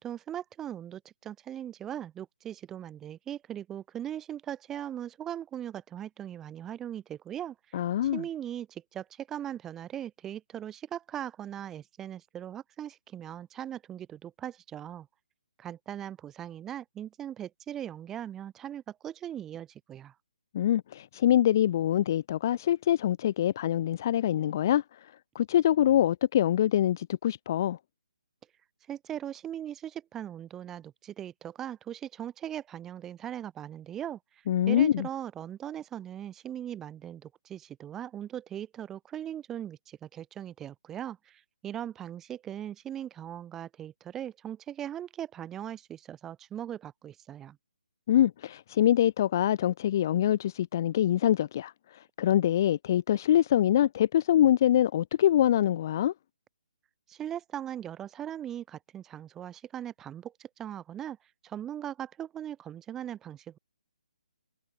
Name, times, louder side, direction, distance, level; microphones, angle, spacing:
voice 1, 0.0-7.8 8.1-15.1 15.6-20.1 28.9-34.2 34.7-47.6 57.1-61.2 61.4-63.6, right 10 dB, 10° right, 5.0 m, -39 dB
voice 2, 7.7-8.2 20.5-27.8 34.5-35.1 48.1-56.1, left 11 dB, 25° left, 0.5 m, -25 dB
hypercardioid pair, 175°, 4 cm